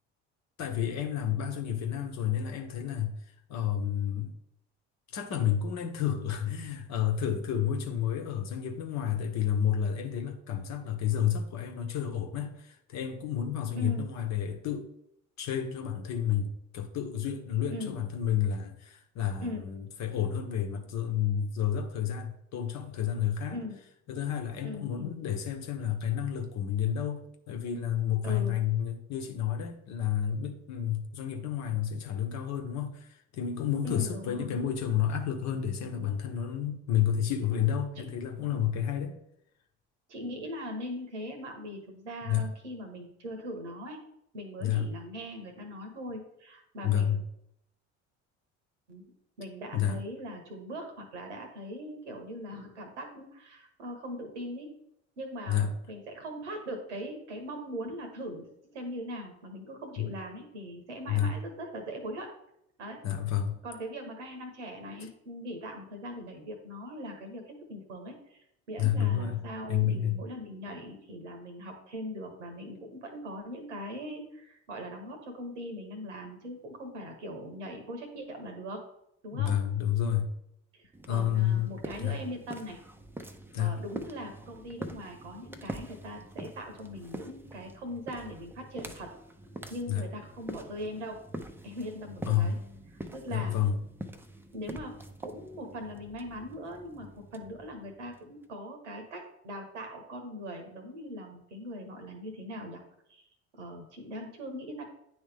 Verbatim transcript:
Tại vì em làm ba doanh nghiệp Việt Nam rồi nên là em thấy là ờm, chắc là mình cũng nên thử ờ, thử thử môi trường mới ở doanh nghiệp nước ngoài, tại vì là một là em thấy là cảm giác là cái giờ giấc của em nó chưa được ổn đấy, thì em cũng muốn vào doanh nghiệp nước Ừ. ngoài để tự train cho bản thân mình, kiểu tự luyện luyện cho Ừ. bản thân mình là là Ừ. phải ổn hơn về mặt giờ, giờ giấc, thời gian, tôn trọng thời gian người khác. Ừ. Cái thứ hai là em cũng Ừ. muốn để xem xem là cái năng lực của mình đến đâu, tại vì là một vài Ừ. ngành như như chị nói đấy là nước, ừ, doanh nghiệp nước ngoài nó sẽ trả lương cao hơn đúng không, thì mình cũng muốn thử Ừ, sức đúng với những rồi. cái môi trường nó áp lực hơn để xem là bản thân nó mình có thể chịu được đến đâu. Em chị thấy là cũng là một cái hay đấy. chị nghĩ là nên như thế em ạ, vì thực ra Dạ. khi mà mình chưa thử nó ấy, mình mới chỉ Dạ. là nghe người ta nói thôi, mà mình Vâng. mình đã Dạ. thấy là chùn bước hoặc là đã thấy kiểu như là cảm giác ờ, không tự tin ý, nhưng mà Dạ. mình sẽ không thoát được cái cái mong muốn là thử xem như thế nào, mà mình cứ không chịu làm ấy thì sẽ mãi Dạ. mãi rất rất là dễ hối hận đấy. Dạ. Vâng. Còn cái việc mà các em đang trẻ này nghỉ tạm một thời gian rồi nhảy việc, nó là cái việc hết sức bình thường ấy, miễn Dạ đúng là rồi làm ạ. sao Em nghĩ thế. mình mỗi lần mình nhảy thì là mình học thêm được, và mình cũng vẫn có những cái gọi là đóng góp cho công ty mình đang làm, chứ cũng không phải là kiểu nhảy vô trách nhiệm là được, đúng không? Vâng đúng rồi. Còn à, um, một cái nữa Dạ. em yên tâm này. Dạ. Ờ, đúng là công ty nước ngoài có những cái người ta sẽ tạo cho mình những cái không gian để mình phát triển thật, nhưng Dạ. người ta không bỏ rơi em đâu, em yên tâm một Ờ. điều đấy. Tức Dạ là vâng. nếu mà cũng một phần là mình may mắn nữa, nhưng mà một phần nữa là người ta cũng có cái cách đào tạo con người giống như là một cái người gọi là như thế nào nhỉ, ờ, chị đang chưa nghĩ ra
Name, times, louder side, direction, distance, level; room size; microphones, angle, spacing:
voice 1, 0.6-3.2 3.5-4.3 5.1-14.9 15.4-23.6 24.1-39.2 42.2-42.5 44.6-44.9 46.8-47.2 49.7-50.0 55.5-55.7 60.0-60.1 61.1-61.3 63.0-63.6 68.8-70.2 79.3-80.3 81.1-81.7 82.0-82.2 83.5-83.8 89.9-90.0 92.3-92.6 93.3-93.8, left 9 dB, 50° left, 1.0 m, -30 dB
voice 2, 13.7-14.1 17.7-17.9 19.4-19.6 23.5-23.7 24.6-25.2 28.2-28.6 33.8-34.6 38.0-38.1 40.1-44.0 44.3-47.1 48.9-49.0 49.4-54.7 55.2-62.3 62.8-63.0 63.6-78.8 79.2-79.6 80.7-82.8 83.6-89.1 89.7-91.2 91.6-92.6 92.9-93.6 94.5-95.0 95.2-102.8 103.1-103.2 103.5-104.8, equal, 90° right, 1.2 m, -40 dB
sound 1, 80.9-98.5, right 1 dB, 5° right, 0.6 m, -45 dB
9.5 x 3.2 x 3.4 m
hypercardioid pair, 60°, 34 cm